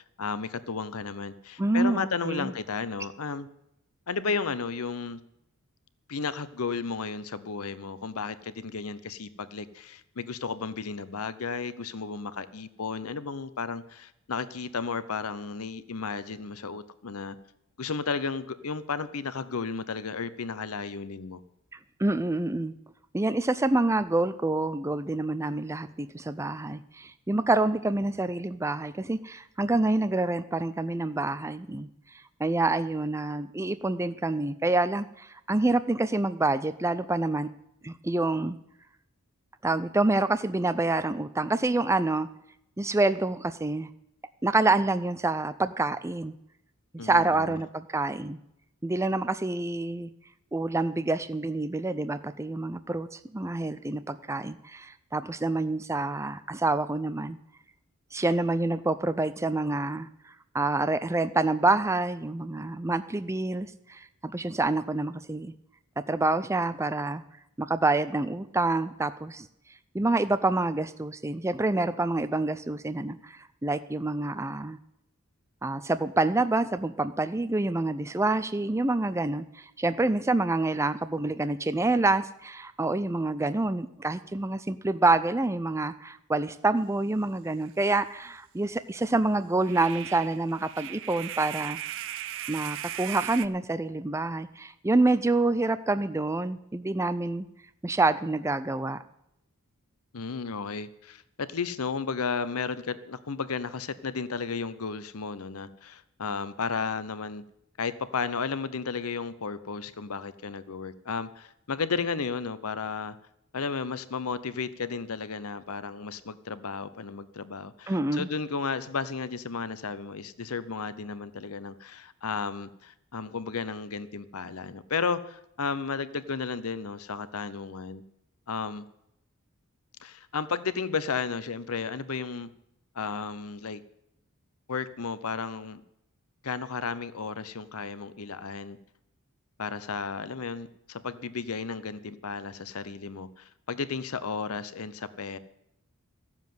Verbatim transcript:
Ah, may katuwang ka naman. Pero Hmm, matanong lang okey. kita 'no, um, ano ba yung ano, yung pinaka-goal mo ngayon sa buhay mo kung bakit ka din ganyan kasipag? Like, may gusto ka bang bilhin na bagay, gusto mo bang makaipon? Ano bang parang nakikita mo or parang nai-imagine mo sa utak mo na gusto mo talagang gu yung parang pinaka-goal mo talaga or pinakalayunin mo? Mm, mm. Ayan, isa sa mga goal ko, goal din naman namin lahat dito sa bahay, yung magkaroon din kami ng sariling bahay kasi hanggang ngayon nagre-rent pa rin kami ng bahay, hmm. Kaya ayun, nag-iipon din kami. Kaya lang ang hirap din kasi mag-budget lalo pa naman yung tawag dito, meron kasi binabayarang utang. Kasi yung ano, yung sweldo ko kasi nakalaan lang yun sa pagkain, sa Mm, araw-araw mm. na pagkain. Hindi lang naman kasi ulam, bigas yung binibili, 'di ba, pati yung mga fruits, mga healthy na pagkain. Tapos naman yung sa asawa ko naman, siya naman yung nagpo-provide sa mga, ah, re renta ng bahay, yung mga monthly bills. Tapos yung sa anak ko naman kasi tatrabaho siya para makabayad ng utang. Tapos yung mga iba pang mga gastusin, siyempre meron pang mga ibang gastusin ano, like yung mga, ah Ah, sabong panlaba, sabong pampaligo, yung mga dishwashing, yung mga gano'n. Siyempre minsan mangangailangan ka bumili ka ng tsinelas, oo, yung mga gano'n. Kahit yung mga simpleng bagay lang, yung mga walis tambo, yung mga gano'n. Kaya yung sa isa sa mga goal namin sana na makapag-ipon para makakuha kami ng sariling bahay. Yun medyo hirap kami do'n, hindi namin masyadong nagagawa. Hmm, okey. At least 'no, kumbaga meron ka na kumbaga naka-set na din talaga yung goals mo 'no, na, um, para naman kahit papaano alam mo din talaga yung purpose kung bakit ka nagwo-work. Um, maganda ring ano yun 'no, para alam mo yun, mas ma-motivate ka din talaga na parang mas magtrabaho pa ng magtrabaho. So Mm, dun ko nga base nga diyan sa mga nasabi mo is deserve mo nga din naman talaga ng, um, um, kumbaga ng gantimpala 'no. Pero, um, madagdag ko na lang din 'no, sa katanungan, um Um, pagdating ba sa ano, siyempre ano ba yung, um, like work mo parang gaano karaming oras yung kaya mong ilaan para sa alam mo yun, sa pagbibigay ng gantimpala sa sarili mo pagdating sa oras and sa pera?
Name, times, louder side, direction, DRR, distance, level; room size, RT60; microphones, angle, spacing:
voice 1, 0.0-3.5 4.1-5.2 6.1-17.4 17.8-21.4 47.0-47.6 100.1-107.4 107.8-113.2 113.5-128.0 128.5-128.8 130.0-132.5 132.9-133.8 134.7-135.8 136.4-138.8 139.6-145.4, left 5 dB, 75° left, 14 dB, 0.8 m, -33 dB
voice 2, 1.6-2.5 22.0-22.7 23.1-31.9 32.4-37.5 37.8-38.6 39.6-42.3 42.8-43.9 44.4-46.3 46.9-48.4 48.8-50.1 50.5-57.4 58.1-60.1 60.5-65.5 66.0-67.2 67.6-69.5 69.9-74.8 75.6-91.8 92.5-97.5 97.8-99.0 117.9-118.3, right 2 dB, 15° right, 12 dB, 0.5 m, -27 dB
sound 1, 87.6-87.7 88.1-88.2 89.6-93.5, right 12 dB, 60° right, 0.6 m, -37 dB
15.0 x 7.3 x 9.3 m, 0.80 s
head